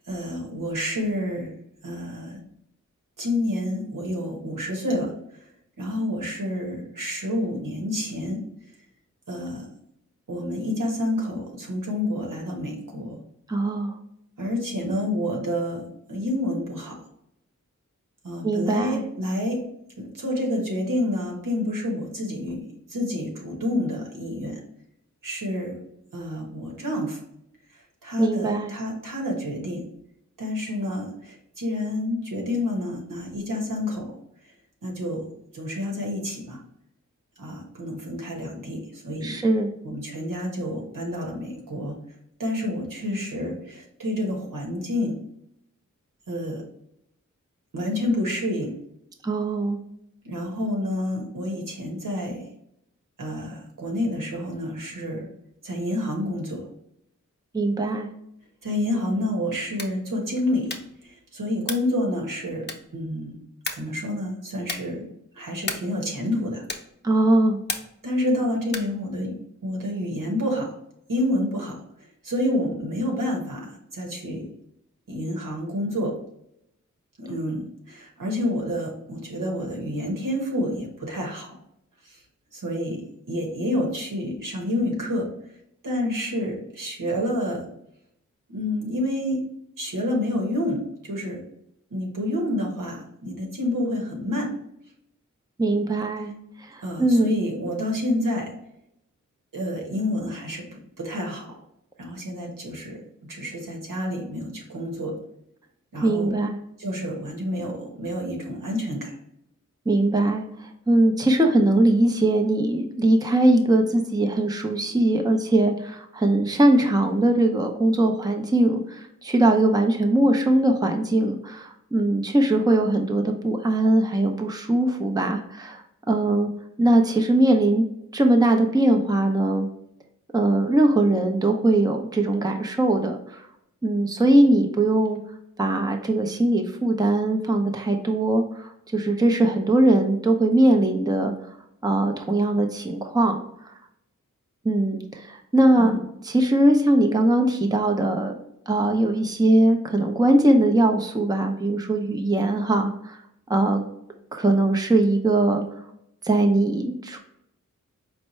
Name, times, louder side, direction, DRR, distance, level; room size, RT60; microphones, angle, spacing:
voice 1, 0.1-1.5 1.8-2.4 3.2-5.1 5.8-8.4 9.3-9.7 10.3-13.2 14.4-17.0 18.2-19.6 20.0-22.6 22.9-24.6 25.2-25.8 26.1-27.2 28.0-29.9 30.4-34.1 34.8-35.2 35.5-36.6 37.4-39.4 39.8-42.0 42.4-45.1 46.3-46.6 47.7-48.7 50.2-52.4 53.2-55.3 55.6-56.7 58.6-60.8 61.0-62.7 62.9-63.4 63.7-65.1 65.4-66.6 68.0-69.3 69.6-70.8 71.1-71.8 72.2-74.5 75.1-76.2 77.2-81.6 82.0-82.2 82.5-83.0 83.3-85.3 85.8-87.6 88.5-89.4 89.8-91.4 91.9-94.5 96.8-98.5 99.5-100.7 101.0-101.6 102.0-103.0 103.3-105.2 105.9-106.3 106.8-109.1 145.6-146.0, left 1 dB, 80° right, -1 dB, 1.2 m, -28 dB
voice 2, 13.5-13.9 18.4-19.0 28.2-28.7 39.2-39.7 49.2-49.8 57.5-58.1 67.0-67.6 95.6-96.3 96.6-97.3 106.0-106.6 109.9-110.4 110.9-126.5 126.8-127.8 128.1-129.7 130.3-133.5 133.8-135.2 135.6-141.3 141.8-143.4 143.6-143.7 144.6-146.0 146.2-148.3 148.7-153.2 153.5-153.8 154.3-155.6 156.2-157.2, right 1 dB, 10° right, 3 dB, 0.6 m, -21 dB
Wall Socket Switch, 59.7-60.1 60.6-61.0 61.6-62.0 62.6-63.0 63.6-64.0 64.6-65.0 65.6-66.0 66.7-67.0 67.7-68.1 68.7-69.0, left 3 dB, 35° left, 0.6 m, -34 dB
4.5 x 2.1 x 4.3 m, 0.77 s
cardioid pair, 40°, 32 cm